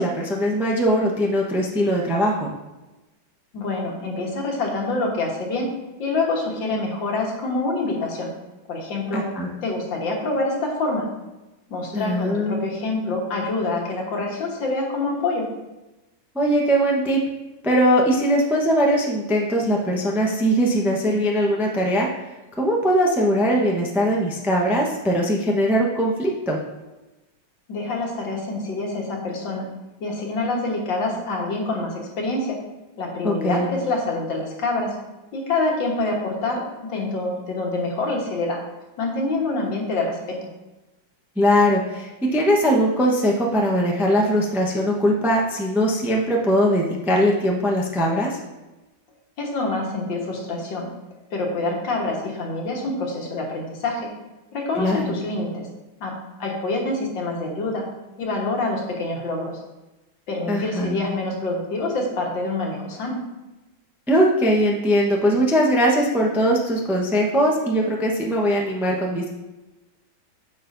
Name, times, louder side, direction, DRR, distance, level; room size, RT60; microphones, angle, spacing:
voice 1, 0.0-2.5 9.1-9.5 11.9-12.7 16.3-17.2 17.6-22.1 22.6-26.6 33.2-33.7 41.4-48.4 54.8-55.2 60.5-61.0 64.1-69.3, equal, ahead, -2 dB, 0.5 m, -20 dB
voice 2, 3.5-5.7 6.0-8.3 8.7-9.3 9.6-11.1 11.7-15.5 27.7-29.7 30.0-32.6 33.0-35.0 35.3-38.6 39.0-40.5 49.4-50.9 51.3-54.1 54.5-55.7 56.0-57.9 58.2-59.6 60.3-63.2, left 2 dB, 70° left, -1 dB, 2.1 m, -26 dB
9.3 x 6.9 x 2.6 m, 1.1 s
omnidirectional pair, 2.1 m